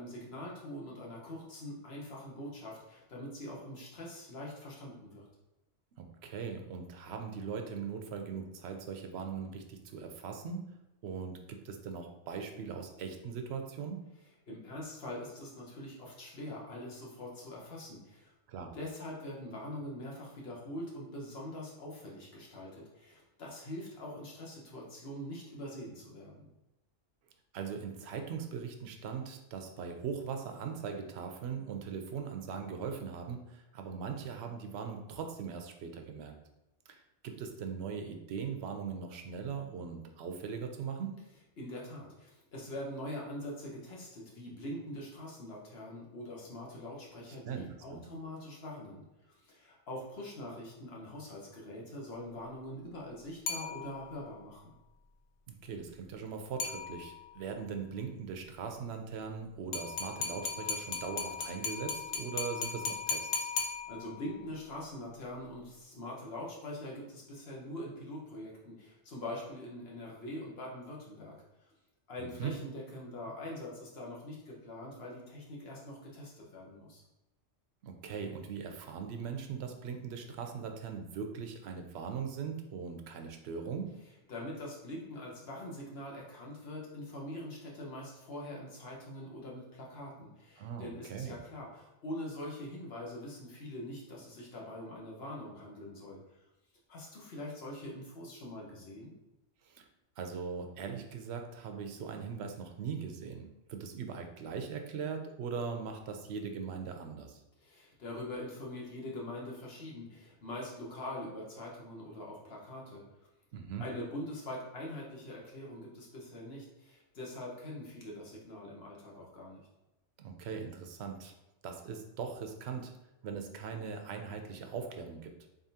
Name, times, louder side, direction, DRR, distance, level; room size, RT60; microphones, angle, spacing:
voice 1, 0.0-5.3 14.5-18.3 18.7-26.5 41.6-54.7 63.9-71.4 71.6-71.7 72.1-77.0 84.3-96.2 96.9-99.1 107.6-113.0 113.8-119.6, left 1 dB, 55° left, -3 dB, 1.2 m, -43 dB
voice 2, 6.0-10.7 11.0-14.0 18.5-18.7 27.5-36.3 36.9-41.2 47.4-48.0 55.5-63.5 72.2-72.5 77.8-83.9 90.6-91.4 99.6-99.8 100.2-107.4 113.5-113.9 120.2-121.3 121.6-122.9 123.2-125.3, right 6 dB, 65° right, 4 dB, 0.8 m, -40 dB
sound 1, 53.5-54.3 56.6-57.3 59.7-64.3, left 5 dB, 70° left, 0.9 m, -37 dB
3.7 x 3.7 x 2.7 m, 0.96 s
omnidirectional pair, 1.3 m